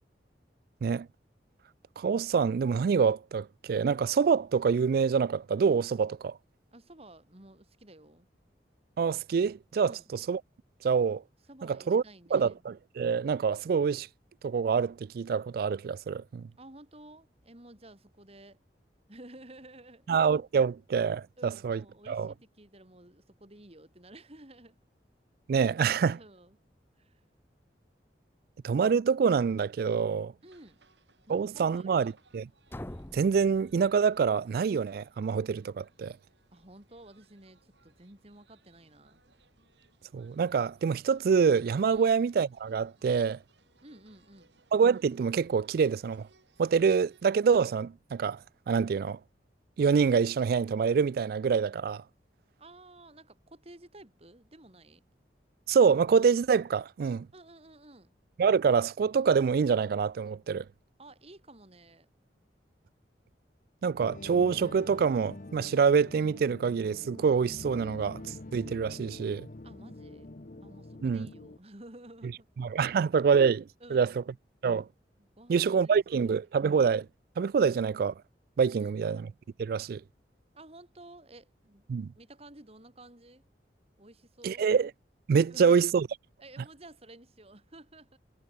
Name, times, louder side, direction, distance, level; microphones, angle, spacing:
voice 1, 2.0-6.4 9.0-9.9 10.3-10.4 10.8-11.2 11.9-12.0 12.3-14.1 14.4-16.5 20.1-21.8 22.1-22.3 25.5-26.2 28.6-30.3 31.3-32.5 33.1-36.1 40.1-43.4 44.7-46.3 46.6-48.4 48.7-49.2 49.8-52.0 55.7-57.3 58.4-60.6 63.8-68.2 68.5-69.5 71.0-71.3 72.6-73.6 73.9-74.1 74.6-74.9 75.5-77.1 77.4-78.1 78.6-79.3 79.6-80.0 81.9-82.1 84.4-84.9 85.3-86.1, right 6 dB, 55° right, 0.3 m, -26 dB
voice 2, 6.7-8.3 9.8-10.1 11.5-12.6 16.6-18.6 19.1-20.3 21.4-24.8 26.1-26.6 27.0-27.2 30.4-30.8 31.3-32.2 36.5-39.2 41.9-42.1 43.8-44.5 52.6-55.0 57.3-58.1 61.0-62.1 69.6-70.3 70.6-72.5 73.8-74.4 75.2-76.7 78.8-78.9 80.5-81.9 82.2-83.4 84.0-84.6 85.4-85.8 86.4-88.2, right 1 dB, 35° right, 3.6 m, -53 dB
sound 1, 30.4-47.3, right 3 dB, 85° right, 6.4 m, -66 dB
sound 2, 32.7-34.6, left 1 dB, 15° left, 0.7 m, -45 dB
sound 3, 64.0-71.6, left 2 dB, 45° left, 0.9 m, -45 dB
head